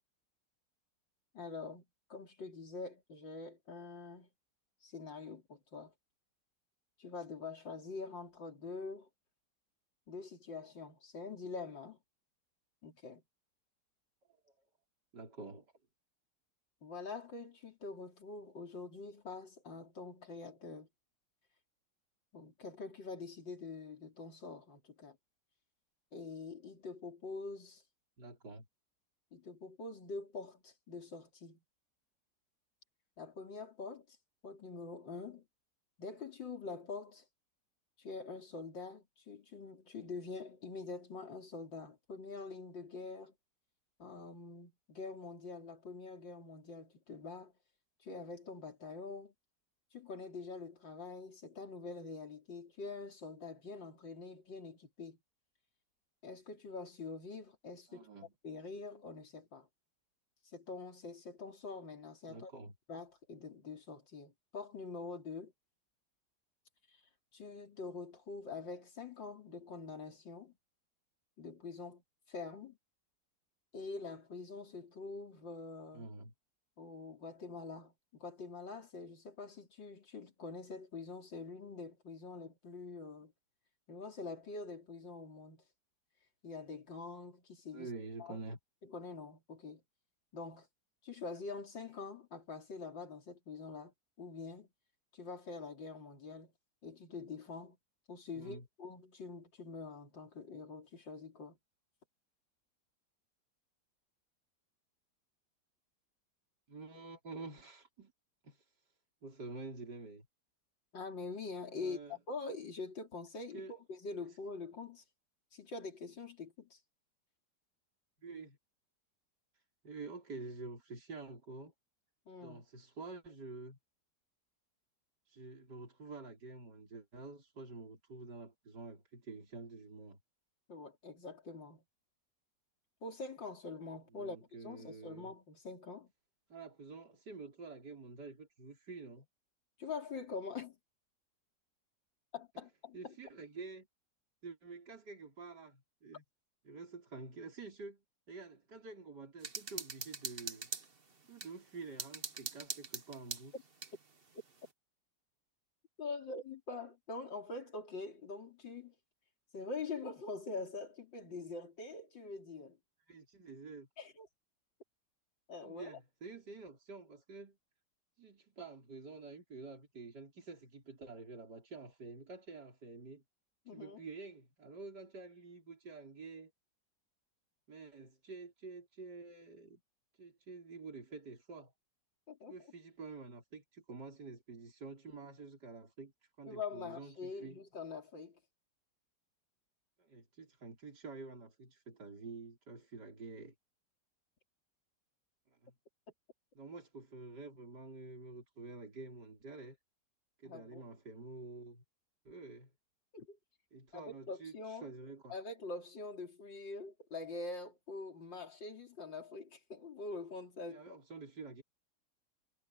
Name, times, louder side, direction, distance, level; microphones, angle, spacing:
voice 1, 1.3-4.3 4.8-5.9 7.0-9.1 10.1-12.0 12.8-13.2 16.8-20.9 22.3-25.2 26.1-27.8 29.3-31.6 33.2-34.2 34.4-35.5 36.0-37.3 38.0-43.3 44.0-47.5 48.0-49.3 49.9-55.2 56.2-58.1 58.4-59.7 60.4-62.5 62.9-65.5 66.9-67.0 67.3-70.6 71.4-72.8 73.7-76.1 76.8-77.9 78.2-83.3 83.9-85.6 86.4-87.9 88.2-88.4 88.8-89.8 90.3-90.7 91.0-94.7 95.1-96.5 96.8-97.8 98.1-101.6 110.9-115.0 115.5-116.8 122.3-122.6 130.7-131.8 133.0-136.1 139.8-140.8 142.3-143.1 153.5-153.6 156.0-158.9 159.5-162.8 164.0-164.3 165.5-166.0 173.7-174.0 182.3-182.6 186.5-188.4 200.4-200.9 203.1-203.4 203.9-204.9 205.3-211.0, left 4 dB, 85° left, 4.1 m, -45 dB
voice 2, 15.1-15.7 28.2-28.7 57.9-58.3 62.3-62.8 75.9-76.3 87.7-88.6 98.3-98.7 106.7-108.1 108.4-108.7 109.2-110.3 111.7-112.2 113.5-113.7 118.2-118.6 119.8-121.7 122.4-123.8 125.3-130.2 134.1-135.3 136.5-139.3 142.6-142.7 142.9-143.9 144.4-146.2 146.7-150.7 151.3-153.5 163.1-163.9 165.6-167.6 168.2-173.2 173.7-176.5 177.7-179.8 180.2-181.7 182.5-186.1 186.4-187.6 190.0-193.5 195.6-195.7 196.6-199.8 200.4-201.8 202.3-202.7 203.7-205.3 210.7-211.6, right 3 dB, 65° right, 5.3 m, -48 dB
sound 1, 149.4-151.5 152.0-153.9, right 4 dB, 35° right, 1.5 m, -42 dB
omnidirectional pair, 2.0 m